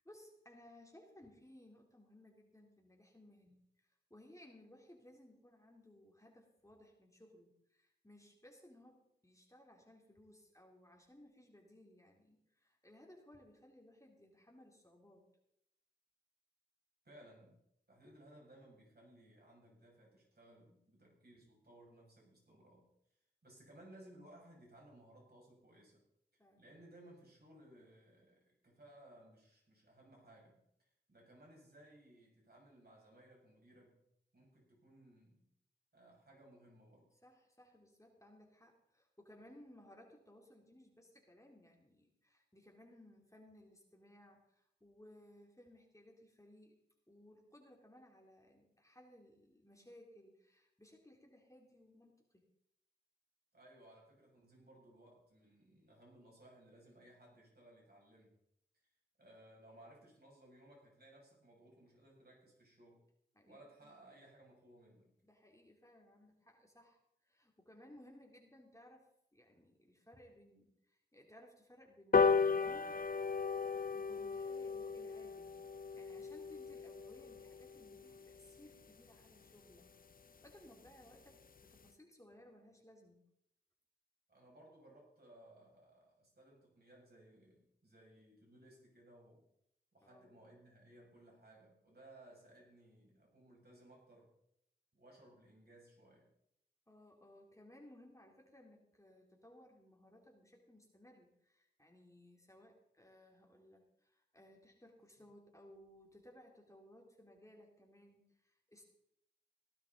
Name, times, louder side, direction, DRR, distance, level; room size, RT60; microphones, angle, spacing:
voice 1, 0.0-15.3 26.4-26.6 37.2-46.8 47.1-52.4 63.3-63.9 65.2-73.1 73.7-75.5 76.0-79.9 80.2-83.2 90.0-90.4 96.9-108.8, left 1 dB, 15° left, 0 dB, 3.4 m, -61 dB
voice 2, 17.0-17.6 17.9-22.9 23.4-26.0 26.6-34.0 34.3-35.5 35.9-37.1 53.5-58.3 59.2-63.0 63.4-65.1 84.3-89.4 89.9-94.3 94.9-96.3, right 1 dB, 60° right, -2 dB, 6.9 m, -61 dB
sound 1, 72.1-78.9 79.3-79.4 79.7-79.8 80.1-80.2 80.5-80.6 80.9-81.2 81.6-81.7, left 5 dB, 50° left, 0.6 m, -35 dB
17.5 x 11.5 x 4.1 m, 0.77 s
cardioid pair, 45°, 19 cm